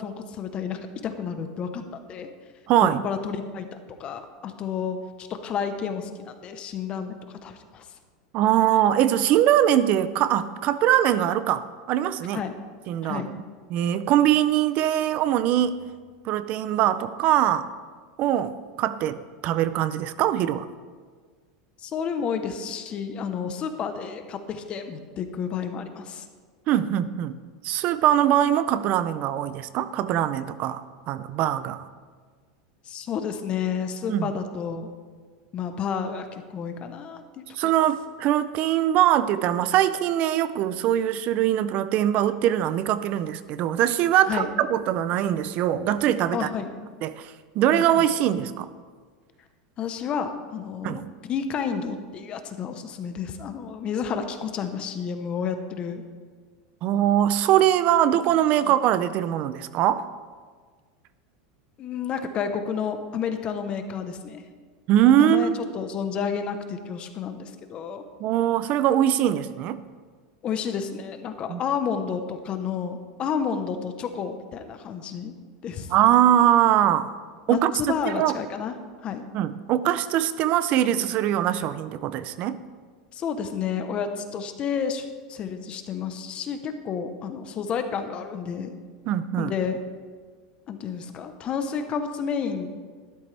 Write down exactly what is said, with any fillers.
豚骨食べたら痛くなるって分かったんで、そこかはら鶏白湯とか、あとちょっと辛い系も好きなんで辛ラーメンとか食べてます。い。ああ、えっと、辛ラーメンってか、あ、カップラーメンがあるか。ありますはね。い辛ラーはいメン。えーコンビニで主にプロテインバーとかを買って食べる感じですか、お昼は。それも多いですし、あのスーパーで買ってきて持っていく場合もあります。うん、うん、うん。スーパーの場合もカップラーメンが多いですか、カップラーメンとか、あの、バーガそうですね、スー。うーパーだん。と、まあ、バーが結構多いかなっていうとこそろでのす。プロテインバーって言ったら、まあ、最近ね、よくそういう種類のプロテインバー売ってるのは見かけるんですけど、私はは食べたい。ことがないんですよ。がっつり食べあ、たいはい。ので。どれが美味しいんですか？私はあはい。の B カインドっていうやつがおすすめです。あの水原希子ちゃんが シーエム をやってる。ああ、それはどこのメーカーから出てるものですか？んなんか外国のアメリカのメーカーですね。う名ー前ん。ちょっと存じ上げなくて恐縮なんですけど、ああ、それが美味しいんですね。美味しいですね。なんかアーモンドとかの、アーモンドとチョコみたいな感じです。ああ、おナッ菓子ツとしバーがて近いも、かな。はい。うん、お菓子としても成立するような商品ってことですね。そうですね。おやつとしてし成立してますし、結構あの素材感があるんで、うん、うなんん。で、なんていうんですか、炭水化物メイン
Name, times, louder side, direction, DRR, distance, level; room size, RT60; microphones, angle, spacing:
voice 1, 0.0-2.3 2.8-7.8 12.3-12.5 13.0-13.3 21.8-26.2 32.8-34.9 35.5-37.7 44.3-44.5 46.3-46.7 47.7-48.1 49.8-51.0 51.3-56.0 58.3-58.7 61.8-64.4 65.2-65.5 65.7-68.0 70.4-75.3 75.6-75.9 77.5-78.7 79.0-79.2 83.1-88.7 89.4-89.8 90.7-92.7, left 7 dB, 30° left, 7 dB, 0.9 m, -31 dB
voice 2, 2.7-3.0 8.3-12.4 12.9-13.2 13.7-15.8 16.2-17.7 18.2-19.2 19.4-20.7 26.7-27.4 27.6-30.8 31.1-31.9 34.1-34.3 37.6-46.5 47.0-48.7 50.8-51.1 56.8-60.0 64.9-65.6 68.2-69.8 71.5-71.6 75.9-77.1 77.5-77.7 78.0-78.3 79.3-82.6 89.1-89.5, right 11 dB, 45° right, 14 dB, 0.5 m, -22 dB
14.0 x 12.5 x 3.4 m, 1.5 s
supercardioid pair, 145°, 4 cm